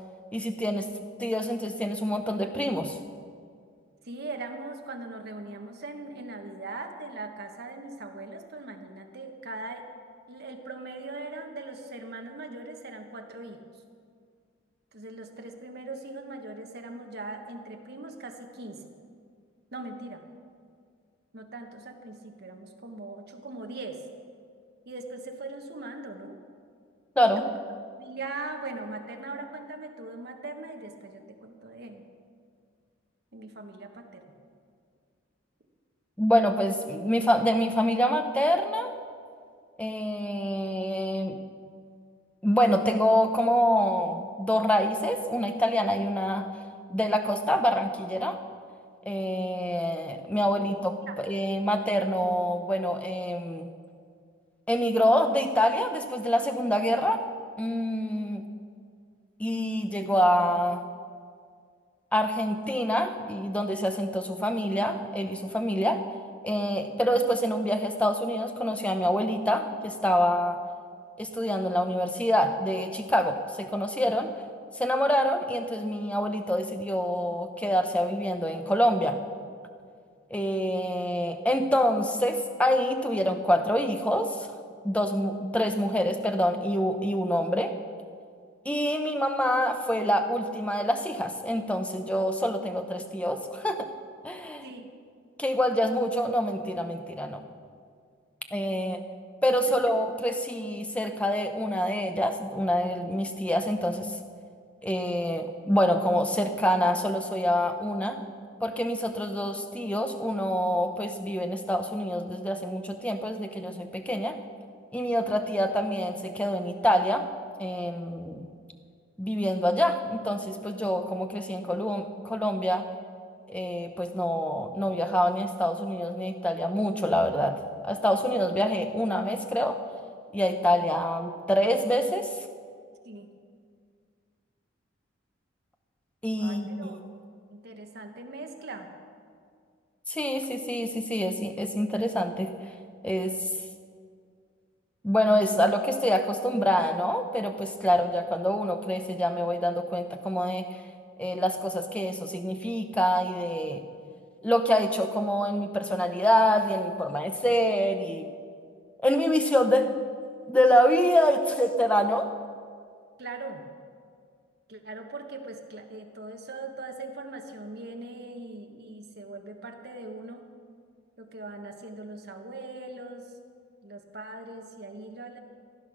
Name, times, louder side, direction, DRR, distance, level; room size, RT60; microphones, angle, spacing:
voice 1, 0.3-0.9 1.2-3.0 27.2-27.4 36.2-38.9 39.8-41.4 42.4-46.4 46.9-48.4 49.1-53.7 54.7-57.2 57.6-58.4 59.4-60.8 62.1-66.0 66.4-70.6 71.2-74.3 74.8-79.2 80.3-84.4 84.8-87.7 88.6-93.9 94.2-94.6 95.4-97.4 98.5-99.0 99.4-104.1 104.8-108.2 108.6-114.4 114.9-117.2 117.6-118.5 119.2-122.8 123.5-127.5 127.8-129.8 130.3-132.3 136.2-136.9 140.1-142.5 143.0-143.4 145.0-150.6 151.2-153.8 154.4-158.3 159.0-159.9 160.5-162.3, equal, 5° left, 6 dB, 0.8 m, -26 dB
voice 2, 4.0-9.9 10.3-13.6 14.9-18.9 19.7-20.2 21.3-24.0 24.9-26.4 27.2-27.5 28.0-32.0 33.3-34.2 50.6-50.7 51.0-51.2 94.6-94.9 99.7-99.8 133.0-133.3 136.4-137.0 137.5-138.9 163.2-163.7 164.7-170.5 171.2-173.3 173.8-175.4, right 2 dB, 55° right, 4 dB, 1.3 m, -40 dB
15.0 x 10.5 x 6.3 m, 2.1 s
head